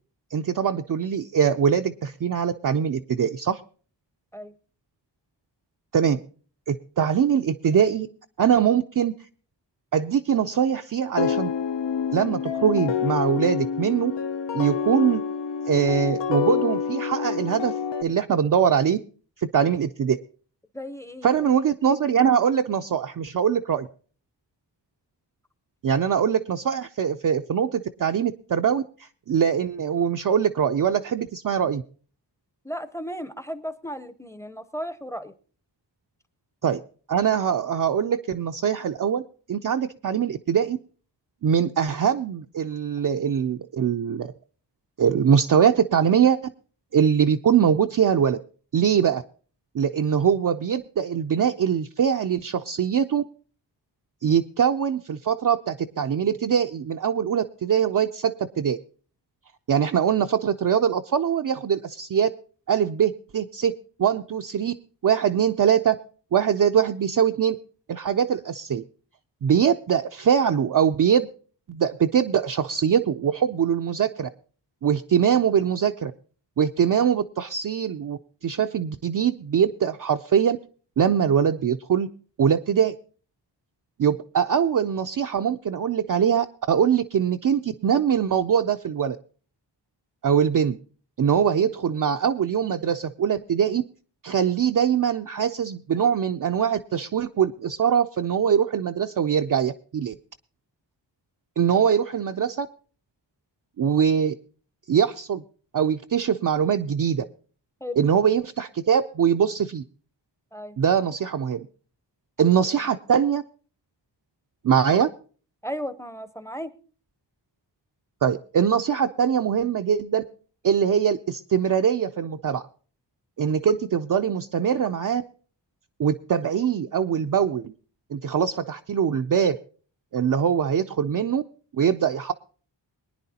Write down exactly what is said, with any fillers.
أنتِ طبعًا بتقولي لي آآ ولادِك داخلين على التعليم الابتدائي صح؟ أيوه. تمام. التعليم الابتدائي أنا ممكن أدّيكِ نصايح فيه علشان لمّا تخرجي مع ولادِك منّه يكون آآ وجودهم فيه حقق الهدف اللي إحنا بندوّر عليه في التعليم الابتدائي. زي إيه؟ فأنا من وجهة نظري أنا هاقول لِك نصائح مش هاقول لِك رأيي. يعني أنا هاقول لِك نصائح في في في نقطة التعليم التربوي لإن ومش هاقول لِك رأيي، والّا تحبّي تسمعي رأيي؟ لأ تمام، أحب أسمع الاتنين، النصايح ورأيك. طيب، أنا ه هاقول لِك النصايح الأول، أنتِ عندِك التعليم الابتدائي من أهم ال ال ال المستويات التعليمية اللي بيكون موجود فيها الولد، ليه بقى؟ لإن هو بيبدأ البناء الفعلي لشخصيته يتكوّن في الفترة بتاعة التعليم الابتدائي، من أول أولى ابتدائي لغاية سَتّة ابتدائي. يعني إحنا قُلنا فترة رياض الأطفال هو بياخد الأساسيات أ، ب، ت، س، واحد، اتنين، تلاتة، واحد، اتنين، تلاتة، واحد زائد واحد بيساوي اتنين، الحاجات الأساسية. بيبدأ فعله أو بيبدأ بتبدأ شخصيته وحُبّه للمذاكرة واهتمامه بالمذاكرة واهتمامه بالتحصيل واكتشاف الجديد بيبدأ حرفيًا لمّا الولد بيدخل أولى ابتدائي. يبقى أول نصيحة ممكن أقول لِك عليها، أقول لِك إنِّك أنتِ تنمّي الموضوع ده في الولد أو البنت، إن هو هيدخل مع أول يوم مدرسة في أولى ابتدائي، خلّيه دايمًا حاسس بنوع من أنواع التشويق والإثارة في إن هو يروح المدرسة ويرجع يحكي لِك. إن هو يروح المدرسة ويحصل أو يكتشف معلومات جديدة، حلو. إن هو يفتح كتاب ويبُص فيه. أيوه. ده نصيحة مهمة. النصيحة التانية معايا؟ أيوه أنا سامعاك. طيب، النصيحة التانية مهمة جدًا اللي هي الاستمرارية في المتابعة، إنِّك أنتِ تفضلي مستمرة معاه وتتابعيه أول بأول. أنتِ خلاص فتحتِ له الباب اللي هو هيدخل منّه ويبدأ يحقق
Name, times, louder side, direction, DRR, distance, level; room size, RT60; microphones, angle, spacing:
voice 1, 0.3-3.6 5.9-6.2 6.7-8.1 8.4-9.1 9.9-11.5 12.1-14.1 14.5-15.2 15.6-17.7 18.0-19.0 19.4-20.2 21.2-23.9 25.8-31.8 36.6-36.8 37.1-39.2 39.5-40.8 41.4-44.3 45.0-46.4 46.9-48.4 48.7-49.2 49.7-53.2 54.2-58.8 59.7-62.3 62.7-64.7 65.0-66.0 66.3-67.6 67.9-68.8 69.4-71.3 71.7-74.3 74.8-76.1 76.6-80.6 81.0-82.1 82.4-82.9 84.0-89.2 90.2-90.8 91.2-93.8 94.2-100.2 101.6-102.7 103.8-104.3 104.9-105.4 105.7-107.2 108.0-109.8 110.8-111.7 112.4-113.4 114.6-115.1 118.2-120.2 120.6-122.6 123.4-125.2 126.0-127.7 128.1-129.6 130.1-131.4 131.7-132.3, right 8 dB, 50° right, 5 dB, 0.5 m, -22 dB
sound 1, 11.2-18.0, left 7 dB, 75° left, 0.7 m, -27 dB
voice 2, 20.7-21.5 32.6-35.3 107.8-108.0 110.5-110.8 112.6-112.9 115.6-116.7, equal, 5° left, 12 dB, 0.7 m, -35 dB
22.5 x 9.9 x 2.8 m, 0.40 s
wide cardioid pair, 100°, 44 cm